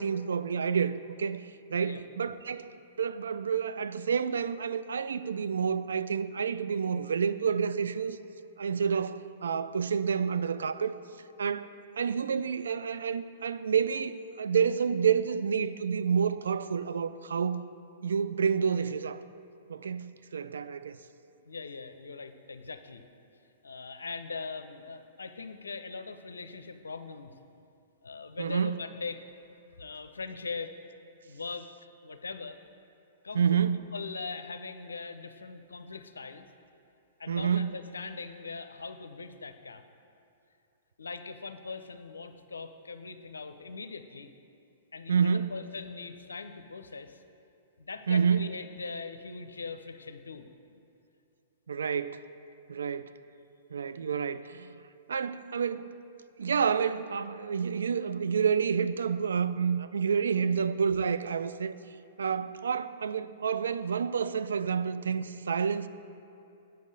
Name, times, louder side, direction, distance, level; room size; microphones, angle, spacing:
voice 1, 0.0-1.4 1.7-2.7 3.0-8.2 8.6-10.9 11.4-11.7 12.0-17.6 18.0-19.2 19.7-21.0 28.4-28.8 33.3-33.8 37.3-37.7 45.1-45.5 48.1-48.5 51.7-52.2 52.7-53.1 53.7-54.8 55.1-55.9 56.4-61.7 62.2-65.9, right 6 dB, 80° right, 0.3 m, -29 dB
voice 2, 21.4-23.0 23.6-27.3 28.0-29.2 29.8-30.8 31.2-31.7 32.0-32.6 33.2-33.6 33.9-36.4 37.2-39.8 41.0-44.3 44.9-47.2 47.8-50.5, left 4 dB, 85° left, 0.5 m, -41 dB
7.8 x 5.4 x 6.5 m
hypercardioid pair, 115°, 0 cm